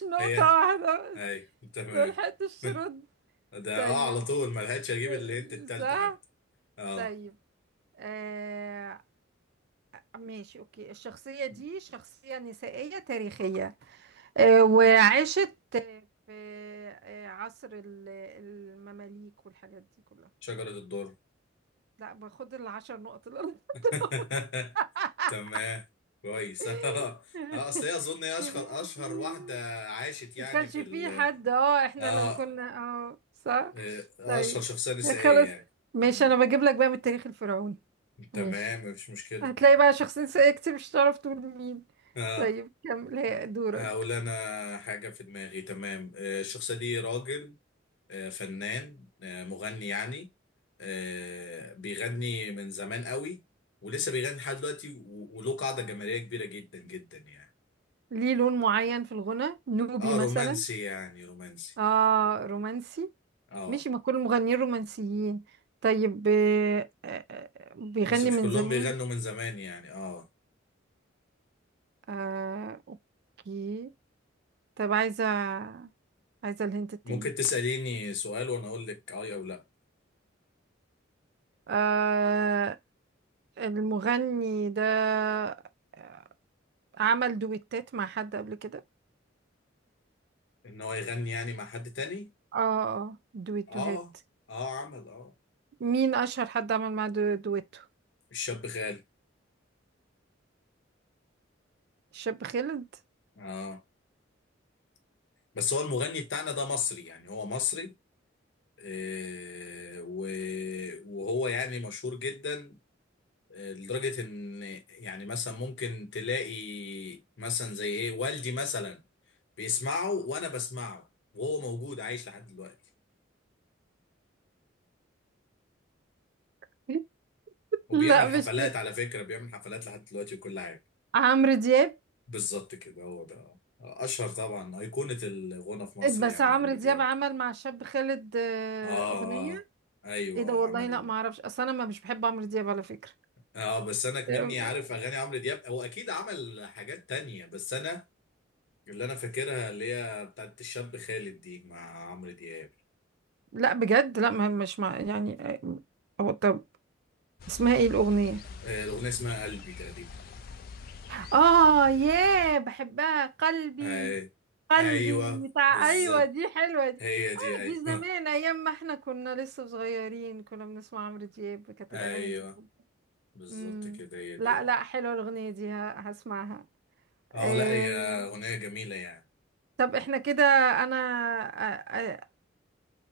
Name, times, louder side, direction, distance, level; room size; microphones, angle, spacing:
voice 1, 0.0-1.2 1.9-3.0 3.8-4.1 5.1-5.2 5.6-6.2 7.0-7.3 8.0-9.0 10.1-11.9 12.2-13.7 14.4-16.0 16.3-19.3 19.7-19.8 22.0-23.5 23.8-23.9 24.8-25.3 26.6-27.0 27.4-27.6 28.4-28.6 29.0-29.6 30.5-33.2 33.5-33.7 34.3-34.6 35.0-35.5 35.9-37.8 38.3-38.6 39.4-41.8 42.4-43.9 58.1-60.6 61.8-63.1 63.7-65.4 65.8-67.5 67.7-68.9 72.1-73.0 73.5-73.9 74.8-75.9 76.4-77.3 81.7-82.8 83.6-85.5 86.0-86.2 87.0-88.8 92.5-94.0 95.8-97.8 102.1-102.9 126.9-127.0 127.9-128.7 131.1-131.9 136.0-139.6 140.4-143.0 144.3-144.7 153.5-155.8 156.2-156.6 157.5-158.4 161.1-164.1 164.7-167.0 167.4-171.6 172.0-172.3 173.5-174.0 174.4-176.6 177.4-178.2 179.8-182.2, right 6 dB, 55° right, 0.3 m, -27 dB
voice 2, 1.7-2.1 2.6-2.8 3.5-6.1 6.8-7.1 11.5-11.6 20.4-21.1 23.7-24.7 25.3-25.8 26.2-27.2 27.5-31.3 32.0-32.5 33.7-35.6 36.1-36.3 38.2-39.5 42.1-42.5 43.3-43.4 43.7-47.6 48.1-50.3 50.8-53.4 53.8-57.5 60.0-61.7 63.5-63.8 68.1-70.3 77.0-79.6 90.6-92.3 93.7-94.1 94.5-95.3 98.3-99.0 103.4-103.8 105.5-107.9 108.8-112.8 113.5-119.0 119.6-121.0 121.3-122.8 127.9-130.8 132.3-137.0 138.8-139.6 140.0-141.1 143.5-148.0 148.9-152.7 158.6-160.1 163.8-164.3 164.8-165.4 165.7-166.3 167.0-168.1 171.9-172.6 173.3-174.7 177.3-179.2, left 4 dB, 65° left, 0.7 m, -34 dB
sound 1, 157.4-162.5, left 5 dB, 50° left, 0.3 m, -44 dB
3.2 x 2.8 x 2.4 m
head